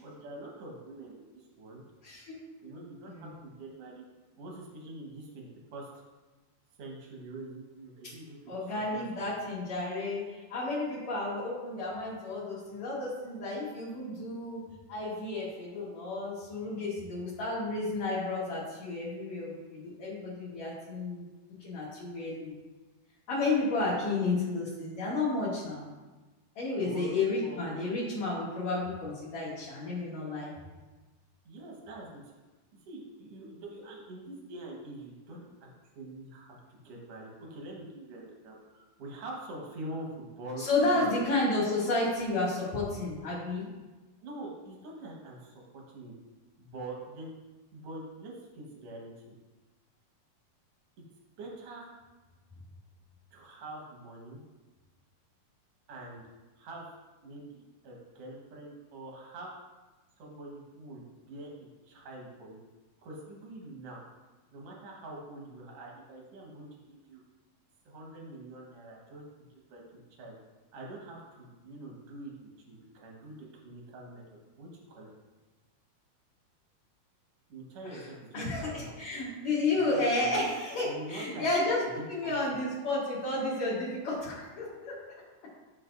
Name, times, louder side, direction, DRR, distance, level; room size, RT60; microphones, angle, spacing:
voice 1, 0.0-1.8 2.6-4.1 4.4-5.9 6.8-8.6 8.9-9.2 26.8-27.1 27.4-27.6 31.5-32.2 32.7-35.4 36.0-40.7 41.0-41.1 44.2-46.1 46.6-47.3 47.7-49.4 51.4-51.9 53.3-54.4 55.9-56.2 56.6-56.9 57.2-59.5 60.2-61.5 61.8-62.6 63.0-64.0 64.5-67.2 67.9-69.2 69.5-70.4 70.7-73.4 73.6-74.2 74.6-75.1 77.5-78.9 79.7-80.4 80.8-81.5 81.8-82.3, right 1 dB, 55° right, -2 dB, 1.7 m, -45 dB
voice 2, 2.0-2.4 3.1-3.3 8.5-14.6 14.9-21.3 21.6-22.5 23.3-25.8 26.6-30.5 40.6-43.7 77.8-78.0 78.3-81.8 82.1-84.9, left 2 dB, 55° left, -9 dB, 2.4 m, -32 dB
13.0 x 4.4 x 2.6 m, 1.2 s
omnidirectional pair, 4.3 m